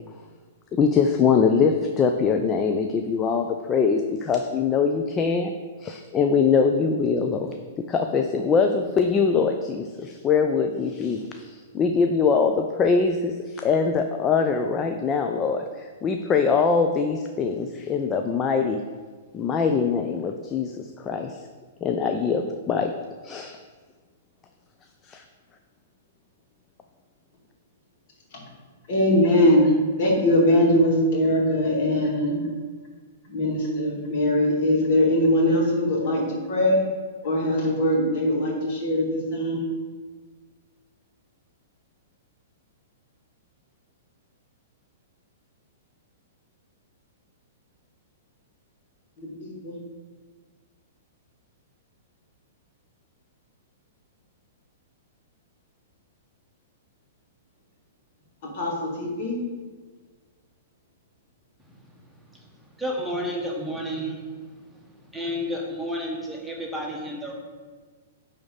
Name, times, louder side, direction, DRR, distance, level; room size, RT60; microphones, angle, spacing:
voice 1, 0.7-5.5 5.8-18.8 19.3-21.4 21.8-22.9 23.2-23.6 25.1-25.2, left 5 dB, 25° left, 5 dB, 0.5 m, -23 dB
voice 2, 28.9-32.4 33.3-36.8 37.2-39.6 49.2-49.8 58.5-59.4, left 1 dB, 50° left, -2 dB, 2.5 m, -21 dB
voice 3, 62.8-64.2 65.1-67.3, equal, 5° right, -3 dB, 1.4 m, -30 dB
9.7 x 3.7 x 5.5 m, 1.5 s
figure-of-eight pair, 110°, 0 cm